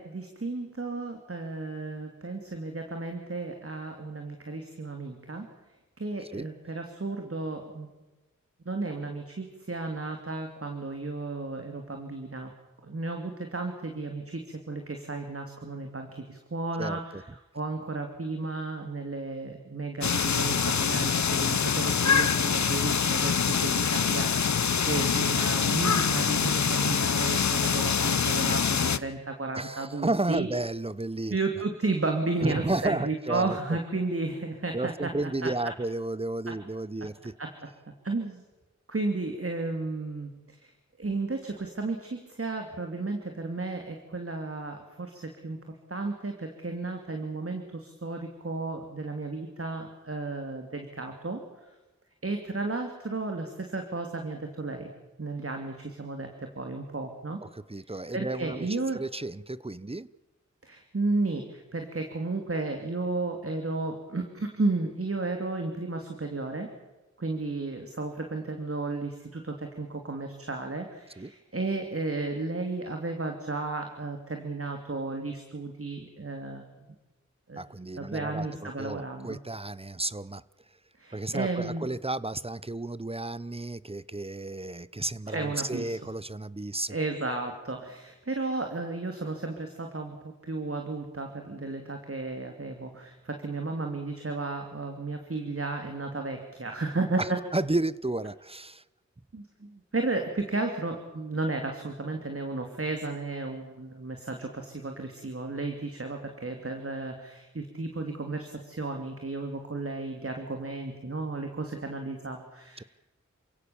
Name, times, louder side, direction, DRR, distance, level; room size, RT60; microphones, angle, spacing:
voice 1, 0.0-5.5 6.0-7.9 8.6-12.5 12.8-30.5 31.3-35.1 35.4-35.5 36.5-36.6 37.4-37.5 38.0-38.4 38.9-40.7 41.0-51.4 52.2-54.9 55.2-57.4 57.9-59.0 60.6-66.7 67.2-76.6 77.5-77.6 78.0-79.4 81.0-81.9 85.3-86.0 86.9-97.4 99.3-112.8, right 3 dB, 50° right, 4 dB, 2.8 m, -33 dB
voice 2, 16.8-17.2 29.5-31.4 32.4-33.8 34.7-37.3 57.4-60.1 71.2-71.3 77.6-80.4 81.1-86.9 97.2-98.8 112.8-112.9, right 2 dB, 20° right, 19 dB, 0.8 m, -32 dB
sound 1, 20.0-29.0, left 6 dB, 70° left, 0.8 m, -25 dB
28.0 x 17.0 x 7.2 m, 1.1 s
cardioid pair, 45°, 30 cm